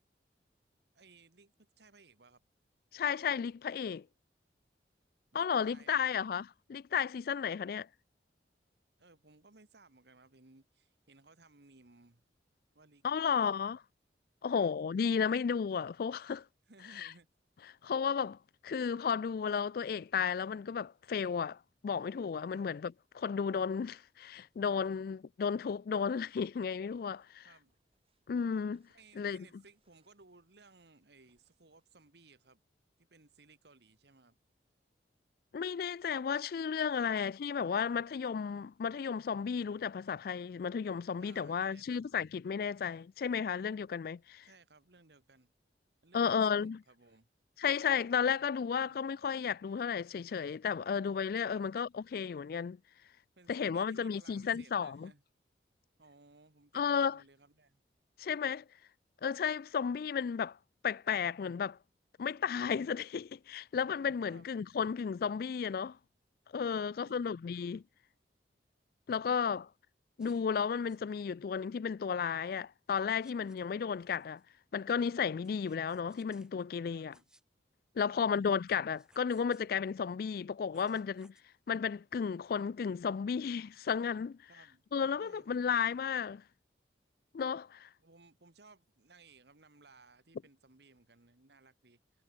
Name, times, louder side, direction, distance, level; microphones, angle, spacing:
voice 1, 0.9-2.4 5.3-6.2 9.0-12.2 12.7-13.8 14.6-14.7 16.7-17.3 22.5-22.7 27.4-27.7 28.9-32.6 33.1-34.4 37.0-37.2 41.2-42.0 44.4-45.5 46.0-47.3 48.4-48.5 48.7-49.0 51.5-51.7 53.4-55.2 56.0-57.8 63.9-64.0 64.3-64.6 66.7-67.3 76.9-77.2 78.1-78.5 84.5-84.8 85.2-85.6 88.0-92.0, right 3 dB, 65° right, 1.7 m, -61 dB
voice 2, 2.9-4.0 5.3-7.9 13.0-13.8 14.4-16.4 17.0-17.1 17.8-18.4 18.6-27.5 28.3-28.8 29.2-29.5 35.5-44.4 46.1-46.8 47.6-52.8 53.5-55.1 56.7-57.2 58.2-58.6 59.2-60.6 60.8-61.8 62.2-66.0 66.5-67.8 69.1-69.7 70.2-74.4 74.7-77.1 78.0-81.3 81.7-84.4 84.9-86.4 87.3-87.9, left 6 dB, 55° left, 0.3 m, -33 dB
sound 1, 25.9-31.8, right 2 dB, 30° right, 7.4 m, -82 dB
sound 2, 70.2-70.5 70.8-71.1 72.9-74.4 75.4-76.6 77.1-77.4 78.7-79.6 80.7-81.4, right 1 dB, 5° right, 2.1 m, -67 dB
head